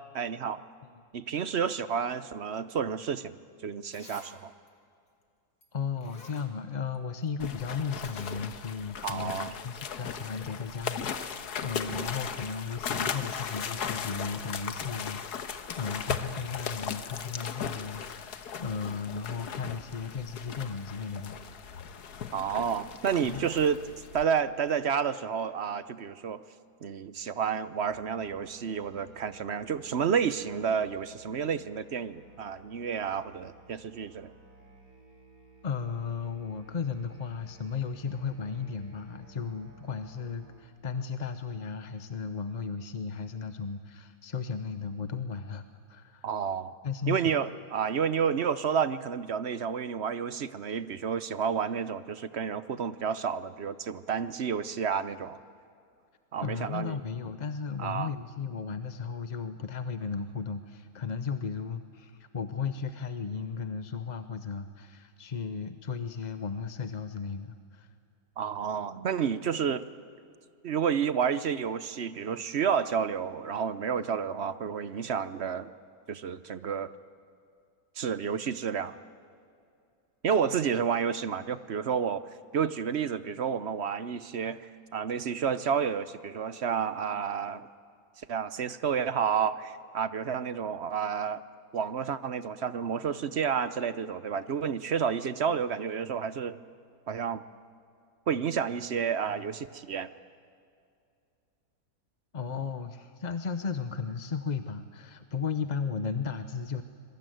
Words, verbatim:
哎，你好，你平时有喜欢什么做什么事情吗？就是你闲暇时候。哦，这样啊，呃，我是一个比较内向的人，所以可能哦，平时比较喜欢宅在家里，呃，然后可能有时候做的事情就是比如打游戏啊，呃，看看动漫啊，看看漫画呀，呃，然后看一些电视剧、电影之类的嘛。哦，那你就是待在待在家的时候啊，就比如说你喜欢玩什么样的游戏，或者看什么样，就什么类型的游戏，什么类型的电影啊、音乐啊，或者电视剧之类的。呃，我个人的话，什么游戏都会玩一点吧，就不管是单机大作呀，还是网络游戏，还是那种休闲类的，我都玩了，哦，看兴趣。因为你有啊，因为你有你有说到你可能比较内向，我以为你玩游戏可能也比如说喜欢玩那种就是跟人互动比较少的，比如这种单机游戏啊那种啊，没呃，那倒想到你没有，但是网络游啊戏我玩的时候就不太会跟人互动，可能就比如我不会去开语音跟人说话，或者去做一些网络社交之类的。哦，那你就是如果一玩一些游戏，比如说需要交流，然后没有交流的话，会不会影响你的就是整个质游戏质量？因为我自己也是玩游戏嘛，就比如说我，比如举个例子，比如说我们玩一些啊、类似于需要交流的游戏，比如说像啊、像 C S G O 也好啊，比如像那种啊、网络上那种像什么魔兽世界啊之类这种，对吧？如果你缺少一些交流，感觉有的时候还是好像会影响一些啊、游戏体验。哦，像像这种可能是会吧，不过一般我能打字就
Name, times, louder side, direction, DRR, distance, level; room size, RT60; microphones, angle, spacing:
voice 1, 0.1-0.6 1.1-4.5 9.0-9.5 22.3-23.8 24.1-26.4 26.8-34.3 46.2-46.7 47.1-55.4 56.3-57.0 57.8-58.1 68.4-69.9 70.6-75.7 76.1-76.9 78.0-79.0 80.2-82.3 82.5-87.7 88.2-91.4 91.7-96.6 97.1-97.4 98.3-100.1, right 7 dB, 50° right, 14 dB, 0.8 m, -30 dB
Zipper (clothing), 3.9-4.3 4.7-4.8 5.6-5.7 6.0-7.0 7.2-7.3 8.0-8.4 8.9-9.0 9.3-9.5 10.4-10.5 10.8-11.4 13.3-13.8 14.7-14.8, left 2 dB, 55° left, 2.9 m, -51 dB
voice 2, 5.7-21.7 23.2-23.5 35.6-46.3 46.8-47.3 56.4-67.9 102.3-106.8, left 5 dB, 35° left, 10 dB, 0.7 m, -35 dB
sound 1, 7.4-24.2, left 7 dB, 70° left, 1.7 m, -37 dB
Musical instrument, 27.9-40.6, right 3 dB, 65° right, 3.8 m, -56 dB
25.5 x 23.0 x 9.2 m, 2.4 s
omnidirectional pair, 1.8 m